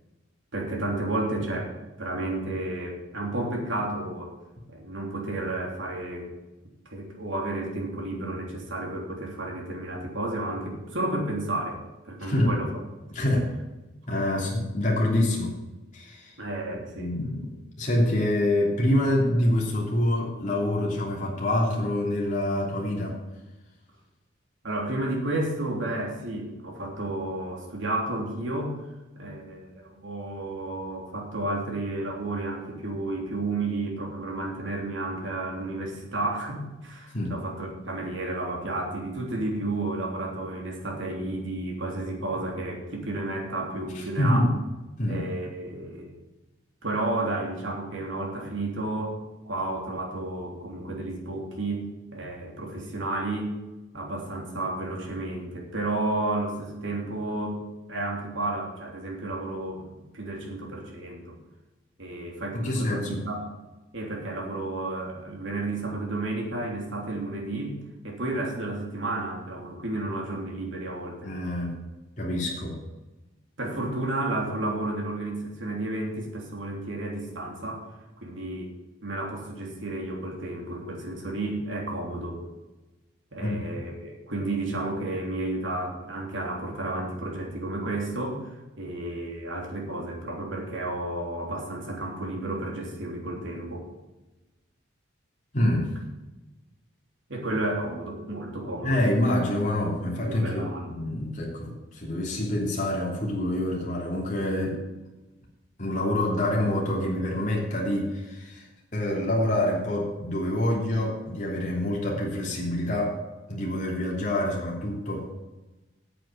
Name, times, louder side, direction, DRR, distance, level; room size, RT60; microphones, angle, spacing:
voice 1, 0.5-1.7 2.0-4.3 4.7-6.3 6.8-11.8 12.0-12.7 16.4-17.1 24.6-28.8 29.1-44.5 45.1-46.1 46.8-49.2 49.4-51.9 52.1-53.5 53.9-57.6 57.9-61.3 62.0-63.6 63.9-71.3 73.6-77.9 78.2-78.8 79.0-82.4 83.3-88.5 88.8-93.9 97.3-99.0 100.0-100.9, right 2 dB, 75° right, 0 dB, 3.2 m, -32 dB
voice 2, 13.1-13.5 14.1-15.5 15.9-16.3 17.0-17.4 17.8-23.2 37.1-37.4 43.9-44.5 45.0-45.2 62.5-63.2 71.2-71.7 72.2-72.8 83.4-83.8 95.5-95.9 98.8-100.6 100.9-104.8 105.8-108.7 108.9-113.2 113.5-115.3, left 1 dB, 40° left, -3 dB, 3.1 m, -26 dB
8.9 x 8.0 x 8.5 m, 1.1 s
head